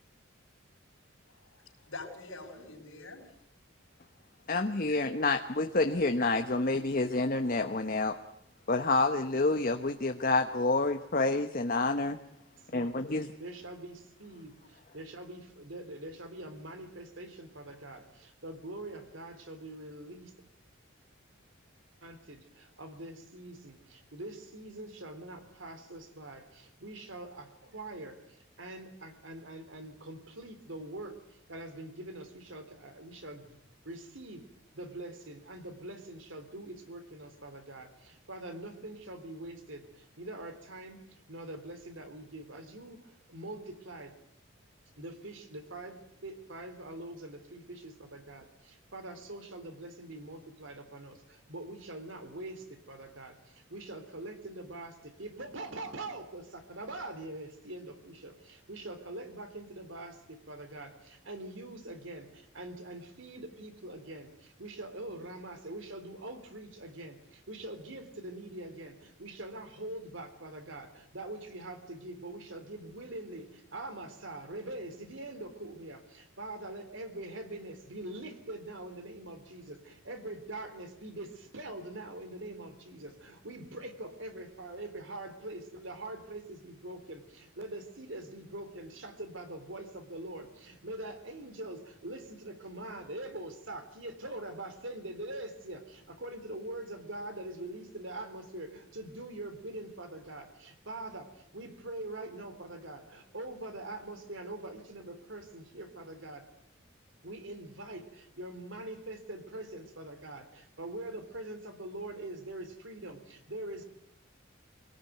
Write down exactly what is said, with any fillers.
Doctor Helen, you there? I'm here. Not, we couldn't hear Nigel. Maybe his internet went out. But hallelujah, we give God glory, praise, and honor. And when you there shall be speed, there shall be there, there shall be a manifestation, Father God. The glory of God shall be released. Advantage of this season. This season shall not pass us by. We shall acquire and and and, and complete the work that has been given us. We shall uh, we shall receive the blessing, and the blessing shall do its work in us, Father God. Father, nothing shall be wasted, neither our time nor the blessing that we give. As you multiplied the fish, the five five loaves and the three fishes, Father God, Father, so shall the blessing be multiplied upon us. But we shall not waste it, Father God. We shall collect in the basket. We shall collect back into the basket, Father God, and use again, and, and feed people again. We shall, oh, Ramase, we shall do outreach again. We shall give to the needy again. We shall not hold back, Father God, that which we have to give, but we shall give willingly. Father, let every heaviness be lifted now in the name of Jesus. Every darkness be dispelled now in the name of Jesus. We break up every fire, every hard place. Let the hard places be broken. Let the cedars be broken, shattered by the voice of the Lord. May the angels listen to the command, according to the words of God that is released in the atmosphere, to do your bidding, Father God. Father, we pray right now, Father God, over the atmosphere and over each and every person here, Father God. We invite your manifested presence, Father God. For where the presence of the Lord is, there is freedom. There is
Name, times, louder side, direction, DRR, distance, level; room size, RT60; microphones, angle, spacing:
voice 1, 1.3-3.3, left 3 dB, 80° left, -5 dB, 5.0 m, -45 dB
voice 2, 4.5-8.2 8.7-12.2 12.7-13.3, left 3 dB, 45° left, 7 dB, 1.0 m, -28 dB
voice 3, 12.7-20.3 22.0-33.6 33.8-34.4 34.7-41.0 41.3-44.1 44.9-106.4 107.2-113.8, right 1 dB, 70° right, 8 dB, 3.5 m, -44 dB
25.5 x 18.0 x 9.3 m, 0.80 s
head